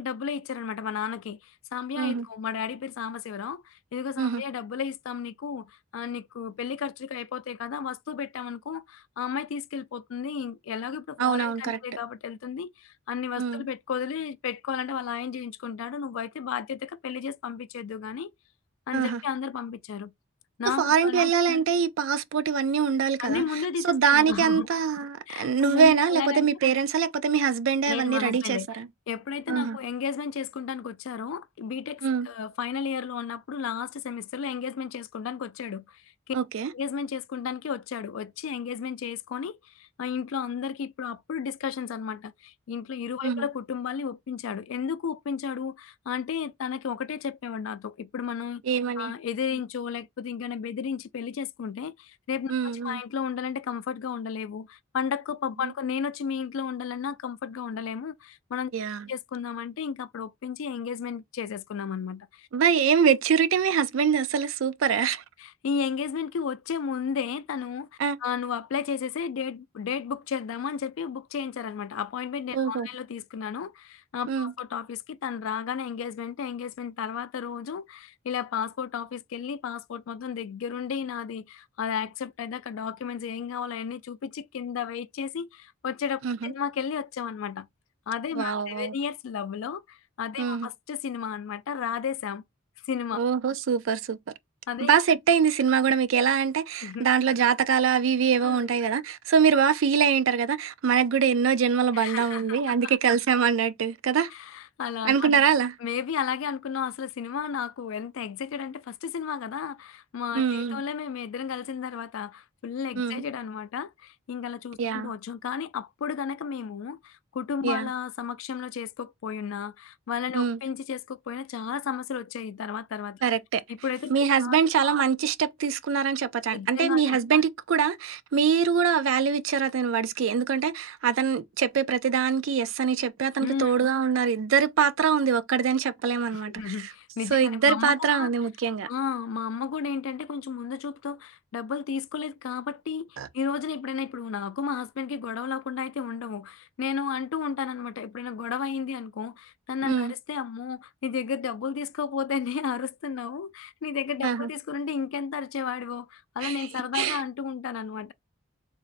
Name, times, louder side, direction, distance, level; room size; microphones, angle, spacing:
voice 1, 0.0-18.3 18.9-20.1 20.6-21.6 23.2-24.7 25.3-26.5 27.8-28.7 29.1-36.0 36.3-36.4 36.7-48.6 49.0-58.7 59.1-62.5 65.4-67.9 68.2-87.7 88.1-92.4 92.8-93.2 94.7-94.9 96.8-97.1 98.4-98.7 101.9-102.9 104.3-105.3 105.8-123.2 123.7-124.6 126.5-127.2 133.4-133.7 136.3-138.3 138.9-158.1, left 7 dB, 80° left, 0.4 m, -33 dB
voice 2, 11.2-11.8 13.4-13.7 18.9-19.2 20.8-23.4 23.8-28.9 29.5-29.8 32.0-32.3 36.3-36.7 43.2-43.5 48.7-49.1 52.5-53.0 55.6-55.7 58.7-59.1 62.5-65.2 68.0-68.2 72.5-72.9 74.3-74.5 86.2-86.5 88.4-88.9 90.4-90.7 93.2-94.2 94.8-104.3 105.1-105.7 110.3-110.8 113.0-113.2 114.8-115.1 117.6-117.9 120.3-120.6 123.2-123.6 124.1-136.7 137.3-138.9 143.2-143.3 149.9-150.1 154.2-154.5 156.4-156.6 156.9-157.2, right 7 dB, 75° right, 0.4 m, -24 dB
3.5 x 2.1 x 3.9 m
head